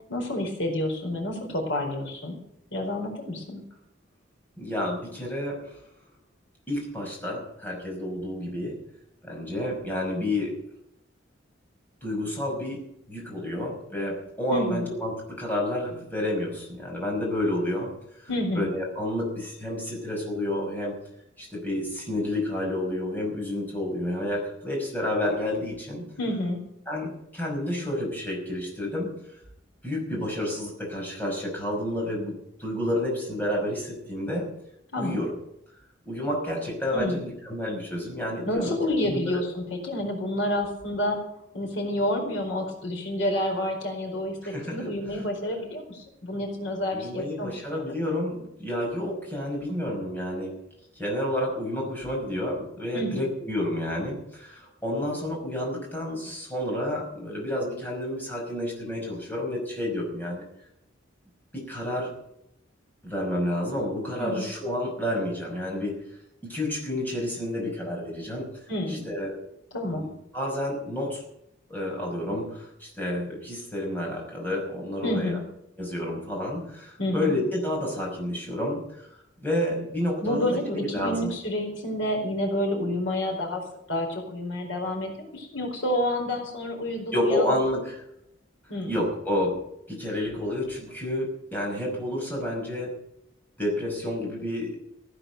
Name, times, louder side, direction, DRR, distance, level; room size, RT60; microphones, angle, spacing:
voice 1, 0.1-2.4 2.7-3.6 14.5-14.9 18.3-18.7 26.2-26.6 34.9-35.2 36.9-37.2 38.5-41.2 41.5-47.8 52.9-53.3 64.2-64.5 68.7-69.1 69.7-70.1 75.0-75.4 77.0-77.4 80.2-83.6 83.9-87.5 88.7-88.9, left 1 dB, 75° left, 2 dB, 4.5 m, -29 dB
voice 2, 4.6-5.8 6.7-8.8 9.2-10.6 12.0-12.8 13.1-17.9 18.2-21.0 21.4-26.1 26.9-29.2 29.8-34.5 35.0-35.3 36.0-38.8 39.0-39.4 44.4-45.2 46.9-50.6 51.0-60.4 61.5-62.2 63.0-66.0 66.4-68.5 68.9-69.4 69.9-71.2 71.7-75.4 75.8-79.1 79.4-81.3 87.1-88.0 88.9-93.0 93.6-94.8, left 1 dB, 10° left, -2 dB, 5.5 m, -30 dB
16.0 x 8.9 x 8.0 m, 0.79 s
head